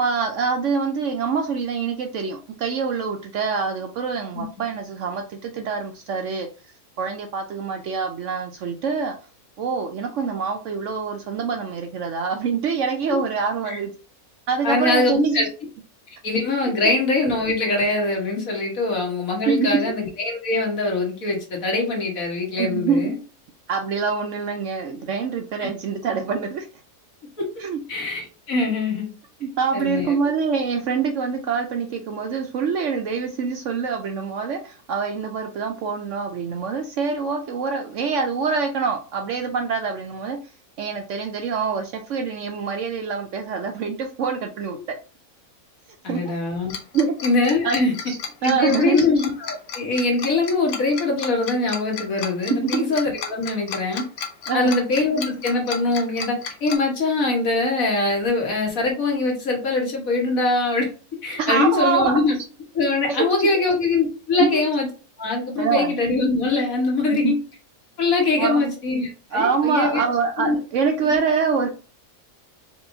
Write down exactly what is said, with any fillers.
அ அது வந்து எங்க அம்மா சொல்லி தான் எனக்கே தெரியும். கைய உள்ள விட்டுட்ட. அதுக்கப்புறம் எங்க அப்பா என்ன செம திட்டு திட்ட ஆரம்பிச்சுட்டாரு. குழந்தைய பார்த்துக்க மாட்டியா? அப்படிலாம் சொல்லிட்டு, ஓ! எனக்கும் இந்த மாவுக்கும் இவ்ளோ ஒரு சொந்த பந்தம் இருக்கிறதா? அப்படின்ட்டு எனக்கே ஒரு ஆர்வம் வந்துருச்சு. அதுக்கப்புறம் என் பொண்ணுக்கு இனிமே கிரைண்டரே நம்ம வீட்ல கிடையாது அப்படின்னு சொல்லிட்டு, அவங்க மகளுக்காக அந்த கிரைண்டரயே வந்து அவர் ஒதுக்கி வச்சுட்டார். தடை பண்ணிட்டாரு வீட்ல இருந்து. அப்படிலாம் ஒண்ணும் இல்லங்க. கிரைண்டர் ரிப்பேர் ஆயிடுச்சுன்னு தடை பண்ணது. அப்படி அருமை, அருமை. இருக்கும்போது என் ஃப்ரெண்டுக்கு வந்து கால் பண்ணி கேட்கும்போது, "சொல்லு எனக்கு தயவு செஞ்சு சொல்லு" அப்படின்னும்போது, அவ இந்த பருப்பு தான் போடணும் அப்படின்னும்போது, சரி ஓகே ஊற ஏய் அது ஊற வைக்கணும். அப்படியே இது பண்றாத அப்படின்னும்போது, "ஏய் எனக்கு தெரியும் தெரியும். ஒரு செஃப் கிட்ட நீ மரியாதை இல்லாம பேசாத" அப்படின்ட்டு ஃபோன் கட் பண்ணி விட்டேன். அடடா! இந்த ஆ. எப்படின்னு எனக்கு எல்லாமே ஒரு திரைப்படத்துல வரதான் ஞாபகத்துக்கு வருது. இந்த பீஸா திரைப்படம்னு நெனைக்கிறேன். அதுல இந்த பேல் பூரிக்கு என்ன பண்ணணும் அப்படின்னு கேட்டா, "ஏய் மச்சான் இந்த இது அ சரக்கு வாங்கி வச்சு செருப்பால அடிச்சா போயிடும்டா" அப்படி அப்படின்னு ஆமா, ஆமா. சொல்லுவாங்க. ஓகே, ஓகே, ஓகே ஃபுல்லா கேட்காம வச்சுருவான். அதுக்கப்புறம் ஆ. பேய்கிட்ட அடி வாங்குவோம்ல அந்த மாதிரி ஃபுல்லா ஆ. கேட்காம வச்சுட்டீங்க. சரி ஆமா. பொய்யாவே அவ அ எனக்கு வேற ஒரு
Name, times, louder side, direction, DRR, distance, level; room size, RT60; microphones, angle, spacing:
voice 1, 0.0-6.5 7.0-9.2 9.6-13.9 14.5-15.4 19.5-19.9 22.6-23.0 23.7-26.7 27.6-27.8 29.4-40.4 40.8-44.8 46.1-46.2 46.9-47.1 47.6-48.2 48.4-49.1 52.5-52.8 54.5-54.7 61.4-62.2 63.1-63.5 64.4-64.6 65.6-66.0 67.1-67.3 68.4-68.7 69.3-71.7, right 5 dB, 65° right, 4 dB, 0.8 m, -25 dB
voice 2, 14.6-15.5 16.2-23.2 27.4-27.5 27.9-29.1 29.7-30.3 46.0-46.7 47.2-47.9 48.4-54.0 54.5-60.9 61.2-62.4 62.7-64.9 65.2-67.3 68.0-70.1 70.4-70.6 71.0-71.2, left 3 dB, 65° left, 0 dB, 1.7 m, -22 dB
Tick-tock, 46.7-56.8, left 6 dB, 90° left, 1.3 m, -32 dB
4.5 x 3.1 x 2.6 m, 0.36 s
omnidirectional pair, 1.6 m